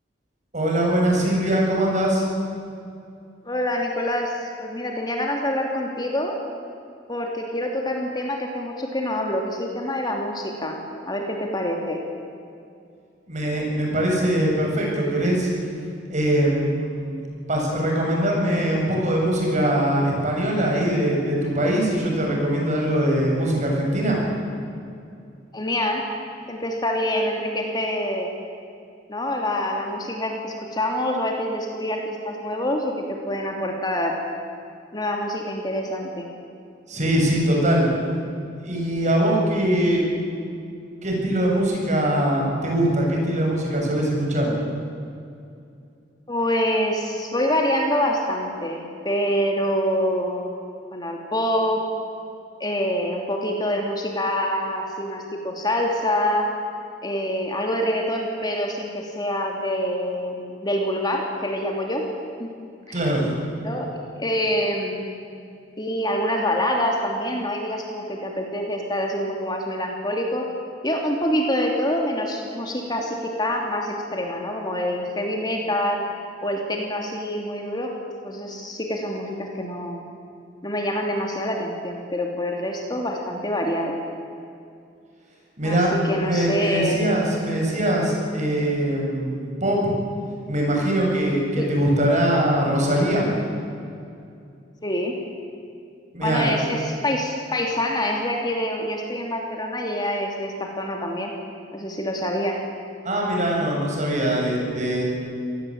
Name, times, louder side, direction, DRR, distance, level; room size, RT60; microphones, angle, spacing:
voice 1, 0.5-2.2 13.3-15.5 16.1-17.2 17.5-24.2 36.9-37.9 38.6-40.0 41.0-44.5 62.9-63.3 85.6-89.8 90.5-93.3 96.1-96.5 103.0-105.0, right 1 dB, 40° right, -1 dB, 7.6 m, -22 dB
voice 2, 3.4-6.3 7.1-10.8 11.1-12.0 25.5-26.0 26.5-28.3 29.1-34.2 34.9-36.3 46.3-48.8 49.0-50.5 50.9-51.8 52.6-56.5 57.0-62.0 62.4-62.5 62.9-63.1 63.6-65.0 65.8-70.5 70.8-76.0 76.4-77.9 78.2-80.0 80.6-84.0 85.6-87.0 91.6-91.7 94.8-95.1 96.2-101.3 101.7-102.6, left 1 dB, 25° left, 1 dB, 2.9 m, -26 dB
26.5 x 19.0 x 8.9 m, 2.5 s
head